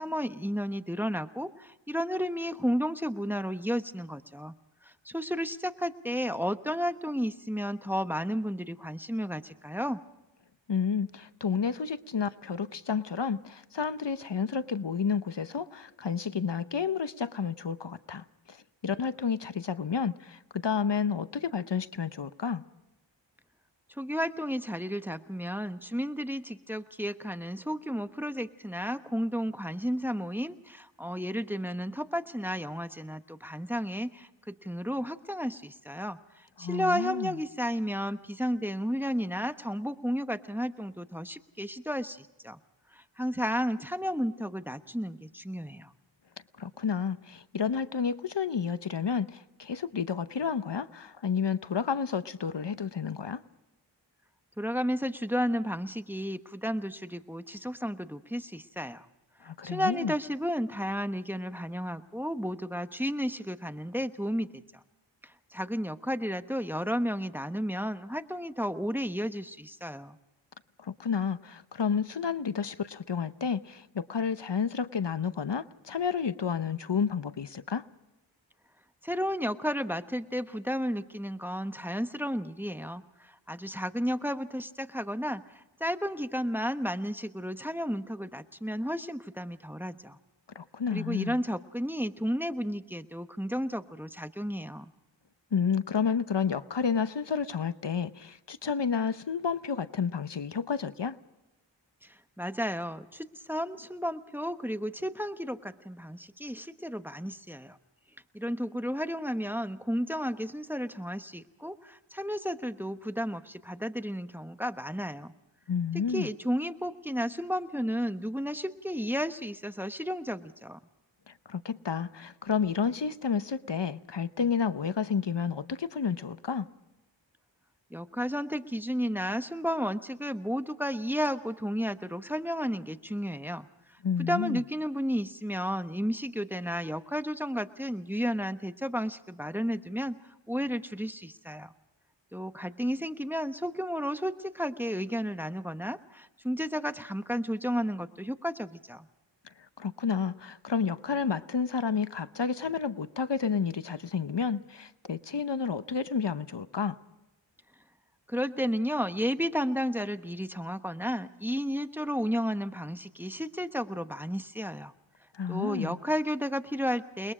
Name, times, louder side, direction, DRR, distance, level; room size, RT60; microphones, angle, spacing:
voice 1, 0.0-4.5 4.8-10.0 24.0-42.6 42.9-45.9 54.6-59.1 59.6-64.6 65.2-70.2 79.0-90.2 90.9-94.9 102.1-107.8 108.3-115.3 116.1-120.8 127.9-133.7 134.2-140.2 140.5-141.7 142.3-149.1 158.3-164.9 165.5-167.3, equal, 5° right, 9 dB, 1.0 m, -32 dB
voice 2, 10.7-22.6 36.6-37.3 46.6-53.4 59.4-60.1 70.8-77.8 90.5-91.4 95.5-101.2 115.7-116.3 121.3-126.7 134.0-134.6 149.8-157.0 165.3-166.0, left 6 dB, 65° left, 13 dB, 0.8 m, -31 dB
29.0 x 21.5 x 5.0 m, 0.97 s
wide cardioid pair, 55°, 45 cm